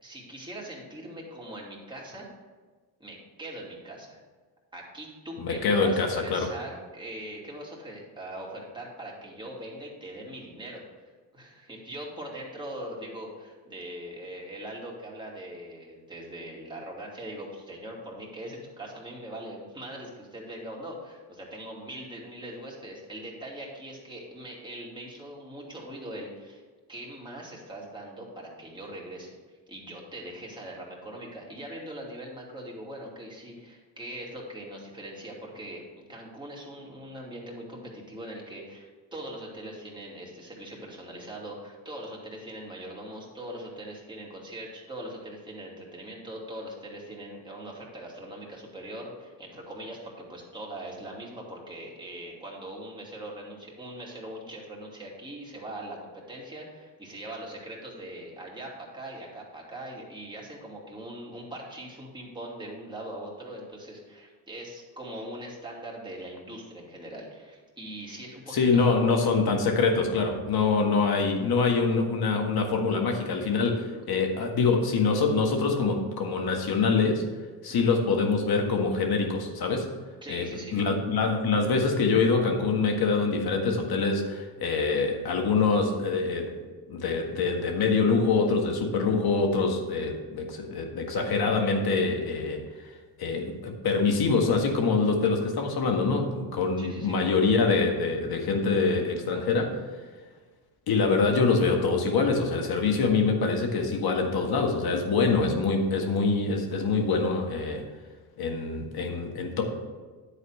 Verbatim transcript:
Si quisiera sentirme como en mi casa, me quedo en mi casa. Aquí tú, Me ¿qué me quedo en vas a casa, claro. ofrecer? Eh, ¿qué me vas a, ofre- a ofertar para que yo venga y te dé mi dinero? Yo por dentro digo, de eh, el Aldo que habla de desde la arrogancia, digo, pues señor, por mí que es en su casa, a mí me vale madres que usted venga o no. O sea, tengo mil de, miles de huéspedes. El detalle aquí es que me, él me hizo mucho ruido el ¿qué más estás dando para que yo regrese y yo te deje esa derrama económica? Y ya viéndolo a nivel macro, digo, bueno, ok, sí, ¿qué es lo que nos diferencia? Porque Cancún es un, un ambiente muy competitivo en el que todos los hoteles tienen este servicio personalizado, todos los hoteles tienen mayordomos, todos los hoteles tienen concierge, todos los hoteles tienen entretenimiento, todos los hoteles tienen una oferta gastronómica superior, entre comillas, porque pues toda es la misma, porque eh, cuando un mesero renuncia, un mesero, un chef renuncia aquí, se va a la competencia y se lleva los secretos de allá para acá y de acá para acá y, y hacen como que un, un parchís, un ping-pong de un lado a otro, entonces es como un estándar de la industria en general. Y sí es un Sí, no, no poquito... son tan secretos, claro. No, no hay, no hay un- una, una fórmula mágica. Al final, eh, ah, digo, si noso- nosotros como, como nacionales, sí los podemos ver como genéricos, ¿sabes? Sí, sí, Eh, sí. la- la- las veces que yo he ido a Cancún me he quedado en diferentes hoteles, eh, algunos eh, de, de- de medio lujo, otros de super lujo, otros eh, ex- eh, exageradamente eh, eh, permisivos, así como los de los que estamos hablando, ¿no? Sí, Con sí, sí. mayoría de, de- de gente extranjera. Y la verdad yo los veo todos iguales, o sea, el servicio a mí me parece que es igual en todos lados, o sea, es bueno, es muy, es muy, es, es muy bueno eh, en, en, en todo.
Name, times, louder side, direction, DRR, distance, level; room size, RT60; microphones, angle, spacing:
voice 1, 0.0-2.3 3.0-4.2 4.7-11.1 11.3-26.6 26.9-29.3 29.7-35.8 36.1-69.2 74.0-74.1 77.7-77.9 80.2-80.8 96.8-97.2, right 1 dB, 10° right, -3 dB, 2.6 m, -41 dB
voice 2, 5.4-6.5 68.5-77.2 77.6-79.9 80.3-86.5 86.9-92.6 93.2-99.8 100.9-107.8 108.4-109.6, left 4 dB, 60° left, 3 dB, 1.7 m, -25 dB
10.0 x 4.2 x 6.5 m, 1.4 s
cardioid pair, 90°, 43 cm